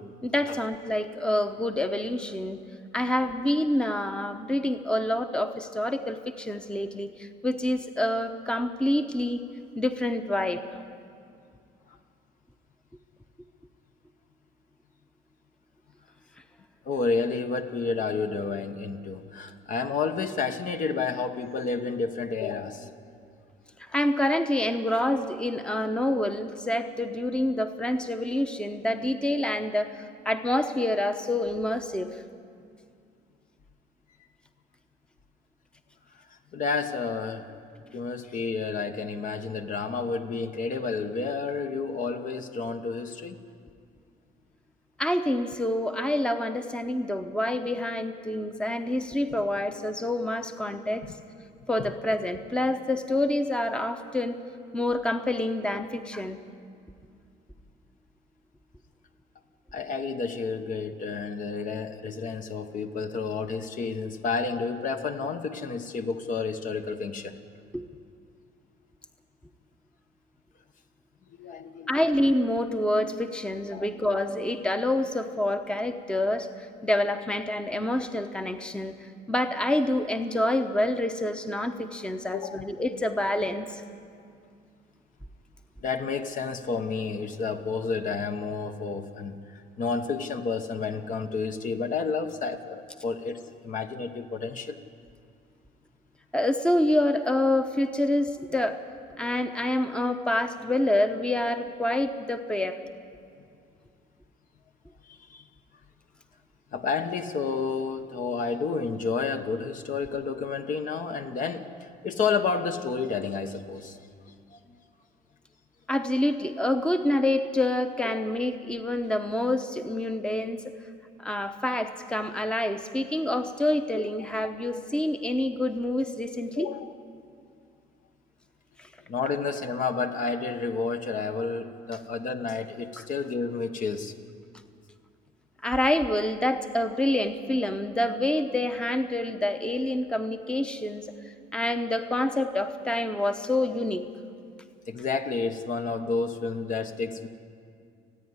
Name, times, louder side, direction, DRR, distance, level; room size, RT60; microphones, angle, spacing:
voice 1, 0.2-2.6 2.9-9.4 9.8-10.8 23.8-32.2 45.0-51.1 51.7-54.4 54.7-56.4 67.7-67.8 71.9-83.8 96.3-98.8 99.2-102.8 115.9-120.7 121.2-126.7 128.8-128.9 135.6-144.1, left 1 dB, 5° left, 7 dB, 0.9 m, -27 dB
voice 2, 16.8-22.9 36.5-37.5 37.9-43.4 59.7-67.4 71.4-71.9 73.7-73.9 82.3-82.6 85.8-94.8 105.0-105.4 106.7-111.7 112.0-114.0 114.5-114.8 118.0-118.2 123.9-124.0 126.6-126.9 129.1-134.1 144.9-147.3, left 5 dB, 50° left, 7 dB, 1.2 m, -30 dB
29.0 x 9.7 x 9.7 m, 2.3 s
cardioid pair, 110°, 17 cm